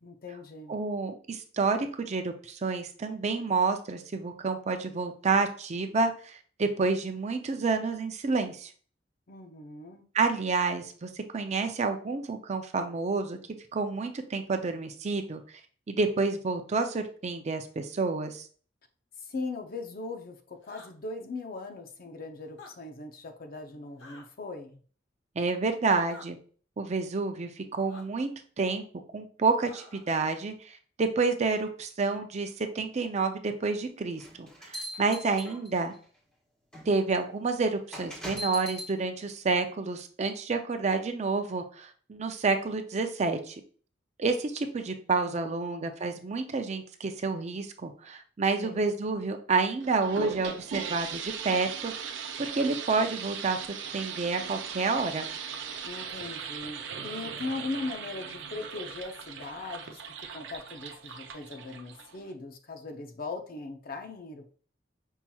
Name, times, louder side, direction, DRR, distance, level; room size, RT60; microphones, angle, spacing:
voice 1, 0.0-0.8 9.3-10.0 19.2-24.8 45.2-45.9 48.6-48.9 55.8-64.5, left 3 dB, 50° left, 5 dB, 0.6 m, -39 dB
voice 2, 0.7-8.7 10.1-13.4 13.7-15.4 15.9-18.4 25.4-26.4 26.8-28.3 28.6-28.8 29.1-35.9 36.9-43.6 44.2-53.6 53.9-55.3, right 4 dB, 40° right, 6 dB, 0.5 m, -29 dB
sound 1, 20.6-20.9 22.5-22.7 24.0-24.3 26.1-26.3 27.9-28.0 29.6-30.1, left 2 dB, 85° left, 1.0 m, -48 dB
sound 2, 34.2-35.9 36.7-36.9 37.9-38.9, equal, 5° left, 1.3 m, -39 dB
sound 3, 49.8-62.3, right 7 dB, 85° right, 0.5 m, -39 dB
5.5 x 2.9 x 2.3 m, 0.42 s
head